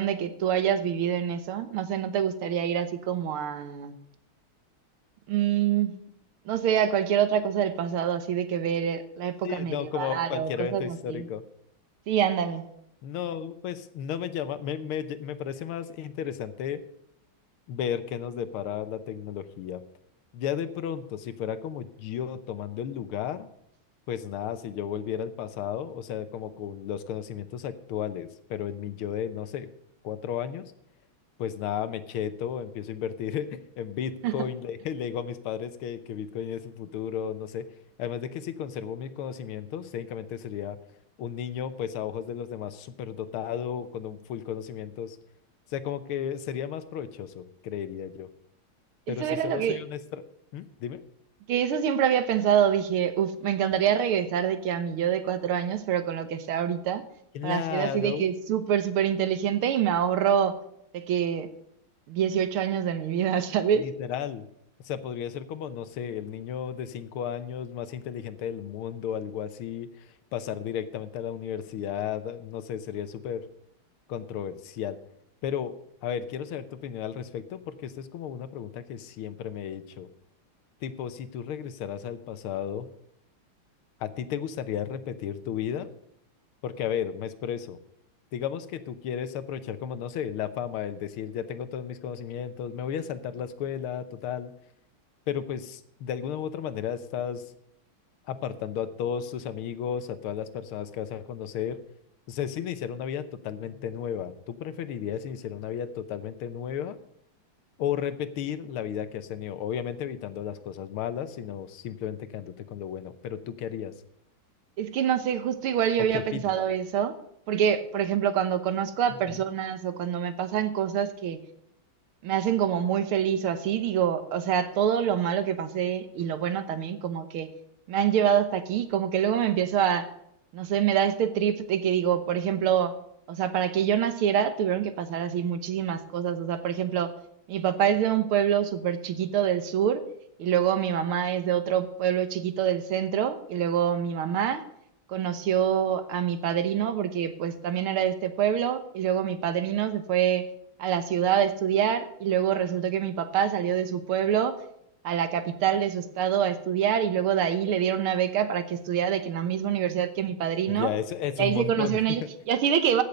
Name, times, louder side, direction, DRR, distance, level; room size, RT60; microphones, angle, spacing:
voice 1, 0.0-4.0 5.3-5.9 6.5-11.3 12.1-12.7 34.2-34.5 49.1-49.8 51.5-57.0 57.4-60.6 60.9-61.5 62.1-63.9 114.8-117.1 117.5-121.4 122.2-127.5 127.9-130.1 130.5-133.0 133.3-137.1 137.5-140.0 140.4-144.6 145.1-150.4 150.8-154.6 155.0-160.9 161.4-163.0, right 9 dB, 85° right, 11 dB, 1.9 m, -26 dB
voice 2, 9.4-11.4 13.0-16.8 17.7-19.8 20.3-23.5 24.1-29.7 30.0-30.6 31.4-37.7 38.0-40.8 41.2-45.2 45.7-48.3 49.1-50.2 50.5-51.0 57.3-58.3 63.8-64.5 64.8-70.1 70.3-73.5 74.1-75.0 75.4-75.7 76.0-80.1 80.8-82.9 84.0-85.9 86.6-87.8 88.3-94.5 95.3-97.4 98.3-101.8 102.3-107.0 107.8-113.9 116.1-116.4 119.3-119.4 160.7-162.3, left 9 dB, 85° left, 12 dB, 1.8 m, -33 dB
15.5 x 6.6 x 6.6 m, 0.75 s
omnidirectional pair, 2.3 m